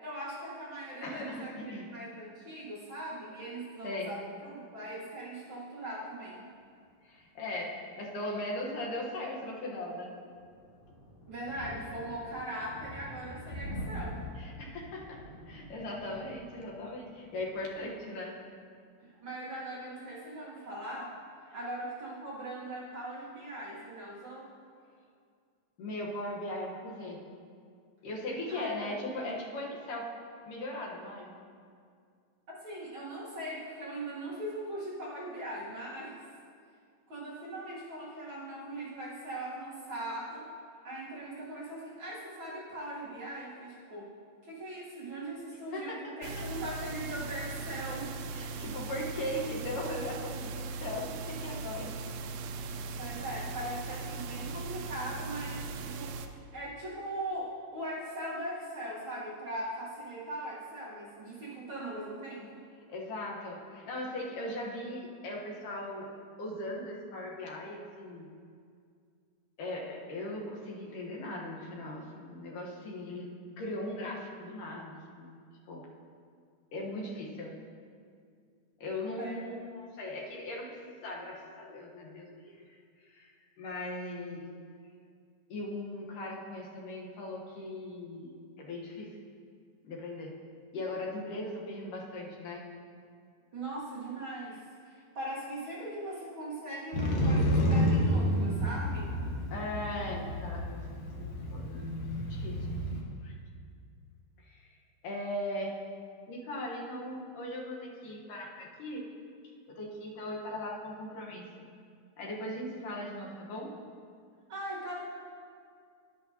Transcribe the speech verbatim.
Eu acho que é que a maioria deles é aqueles mais antigos, sabe, e eles são os Sei. adultos, aí eles querem te torturar também. É, mas pelo menos né, deu certo no final, né? Verdade, formou caráter e agora você é Excel. Exatamente, exatamente. E é importante, né? Mas agora eu não sei se você já ouviu falar, agora o que estão cobrando é Power B I, você já usou? Meu, Power B I eu nunca usei. Eu sei o que que é, né? É tipo, é tipo Excel melhorado, não é? Assim, eu não sei porque eu ainda não fiz um curso de Power B I, mas quando eu finalmente coloquei lá no meu currículo Excel avançado, a entrevista começou assim: ai, você sabe Power B I? Eu fiquei tipo, o que que é isso? De onde isso surgiu? Tem que perguntar para ele do Excel. Tipo, por quê? Entendeu? Eu já consegui Excel, o que tem agora? Mas é, parece assim, bem complicado, mas tipo, é tipo o Excel do Excel, sabe? Para facilitar o Excel, mas dificultando ao mesmo tempo. Exato. Não, eu sei que eu já vi é, o pessoal usando esse Power B I, assim, é, é, eu não consegui entender nada no final, assim. O negócio, assim, ele criou um gráfico do nada, assim. Tipo, é muito difícil. Eu não, É, não, não sei. É que eu não preciso usar, graças a Deus, né? Deus me livre. Mas. E um cara que eu conheço também falou que é bem difícil de aprender. E agora as empresas estão pedindo bastante, né? nossa, demais. Parece que sempre que você consegue uma coisa, te leva em outra, sabe? É, exato. Isso é muito foda. Muito difícil. É, Nicole, então hoje eu vou ter que parar por aqui. Vou ter que ir, tô atrasada para um compromisso. Aí depois a gente se fala de novo, tá bom? Ah, então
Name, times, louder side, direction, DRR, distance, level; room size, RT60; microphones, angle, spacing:
voice 1, 0.0-6.5 11.3-14.2 19.2-21.1 21.5-24.5 28.5-29.3 32.5-36.2 37.1-40.5 40.8-44.1 44.4-48.1 53.0-56.1 56.5-62.6 79.2-79.5 93.5-94.6 94.9-99.1 114.5-115.0, right 1 dB, 50° right, -7 dB, 1.8 m, -40 dB
voice 2, 1.0-1.9 3.8-4.1 7.0-10.1 14.4-18.4 25.8-27.2 28.0-30.1 30.5-31.3 45.7-46.5 48.4-51.9 62.9-66.1 66.4-68.3 69.6-73.3 73.6-75.4 75.7-75.9 76.7-77.5 78.8-83.3 83.6-84.5 85.5-89.1 89.8-90.3 90.7-92.6 99.5-100.8 101.1-101.9 102.3-102.6 103.2-103.3 104.4-104.8 105.0-105.7 106.3-109.0 109.7-111.6 112.2-113.7, left 1 dB, 85° left, -2 dB, 2.9 m, -39 dB
sound 1, 10.3-17.8, equal, 45° left, 3.3 m, -45 dB
sound 2, 46.2-56.3, right 4 dB, 80° right, 2.0 m, -39 dB
Motorcycle, 96.9-103.0, equal, 65° left, 1.2 m, -30 dB
11.0 x 10.5 x 2.8 m, 2.2 s
omnidirectional pair, 3.6 m